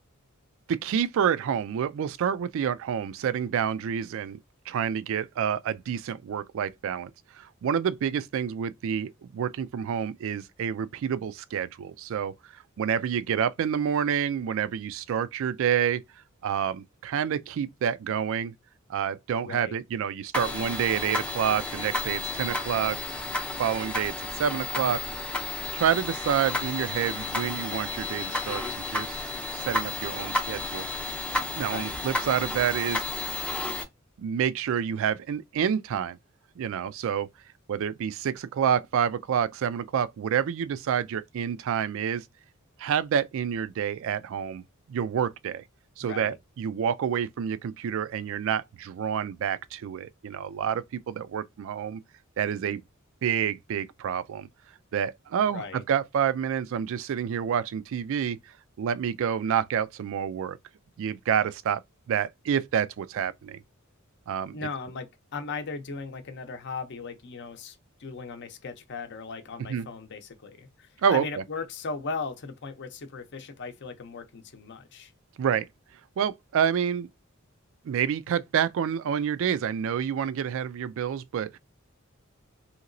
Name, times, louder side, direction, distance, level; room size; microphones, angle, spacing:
voice 1, 0.7-4.4 4.7-12.3 12.8-16.0 16.4-18.5 18.9-23.0 23.6-25.3 25.7-28.6 28.9-29.2 29.5-30.9 31.5-33.4 34.2-36.2 36.6-37.3 37.7-42.2 42.8-44.6 44.9-45.6 46.0-52.0 52.4-52.8 53.2-54.5 54.9-58.4 58.8-60.6 61.0-61.8 62.1-63.6 64.3-64.5 69.7-69.9 71.0-71.4 75.4-75.7 76.2-77.1 77.8-81.6, right 8 dB, 65° right, 0.3 m, -28 dB
voice 2, 19.4-19.8 31.6-32.0 46.1-46.4 55.5-55.8 64.5-75.1, left 4 dB, 55° left, 0.6 m, -37 dB
sound 1, 20.3-33.8, left 2 dB, 5° left, 0.5 m, -32 dB
2.9 x 2.8 x 2.6 m
head